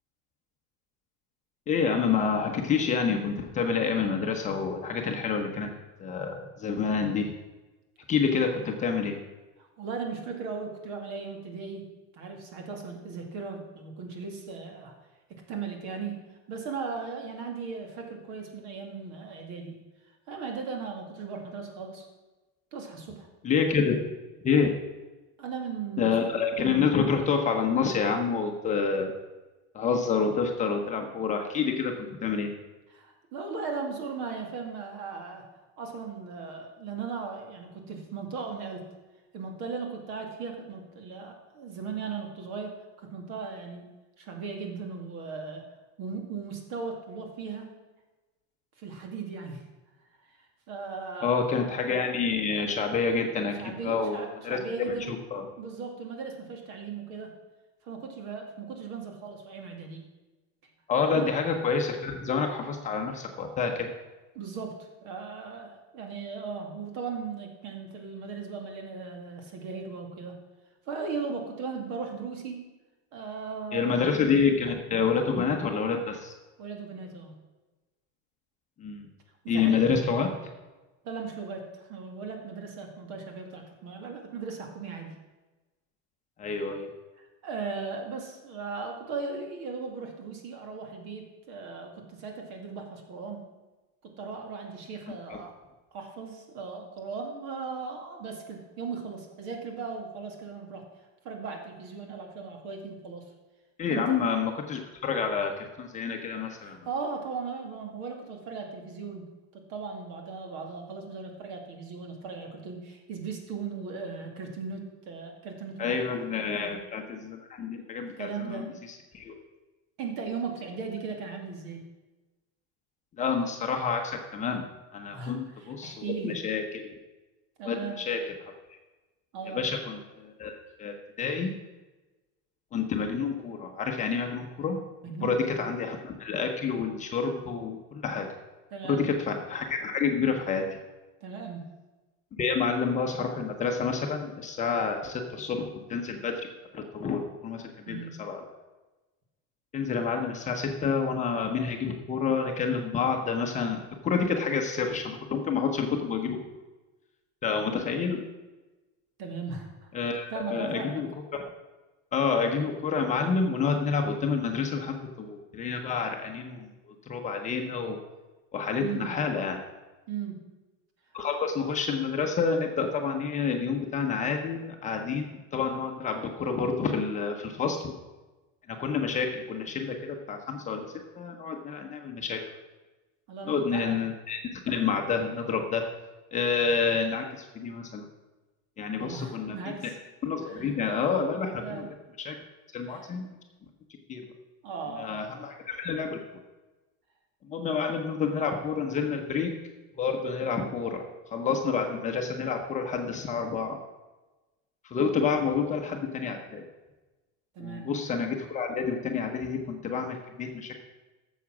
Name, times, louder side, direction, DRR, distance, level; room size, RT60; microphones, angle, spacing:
voice 1, 1.7-5.7 6.0-7.3 8.1-9.2 23.4-24.0 24.4-24.7 26.0-29.1 29.7-31.9 32.2-32.5 51.2-54.6 54.9-55.4 60.9-63.9 73.7-76.3 78.8-79.1 79.5-80.3 86.4-86.9 103.8-106.8 115.8-118.7 119.1-119.3 123.2-124.7 124.9-126.9 127.6-128.2 129.5-131.5 132.7-134.8 135.2-138.3 138.8-140.6 142.4-148.4 149.7-156.4 157.4-158.2 159.9-161.1 161.3-161.4 162.1-168.0 168.5-169.6 171.1-177.9 178.7-180.9 181.2-182.4 183.5-185.8 186.3-188.1 188.8-189.7 190.2-191.8 192.2-192.4 192.7-193.3 194.1-194.2 195.0-196.2 197.4-199.5 200.0-201.0 201.3-203.8 204.8-206.6 207.6-210.8, left 5 dB, 20° left, 3 dB, 0.9 m, -28 dB
voice 2, 9.8-11.8 12.1-14.9 15.3-16.2 16.5-19.8 20.3-22.1 22.7-23.3 25.4-26.4 32.9-35.4 35.8-38.8 39.3-43.9 44.2-45.6 46.0-47.7 48.8-49.6 50.7-51.3 53.5-55.2 55.6-57.3 57.8-60.0 61.0-61.3 64.3-70.3 70.9-72.6 73.1-74.0 76.6-77.3 79.4-79.9 81.0-85.1 87.2-93.4 94.0-95.5 95.9-100.8 101.2-103.3 103.9-104.2 106.6-109.2 109.5-115.9 116.4-116.7 118.2-118.7 120.0-121.8 125.1-126.4 127.6-128.0 129.3-129.6 135.0-135.6 138.7-139.1 141.2-141.7 147.9-148.2 159.2-159.7 160.3-161.0 168.8-169.1 170.1-170.4 183.3-183.9 189.0-189.9 190.4-190.7 191.6-191.9 192.9-193.1 194.6-195.1 207.5-207.9, right 5 dB, 55° right, 3 dB, 2.4 m, -37 dB
12.5 x 7.3 x 6.0 m, 1.1 s
cardioid pair, 165°, 34 cm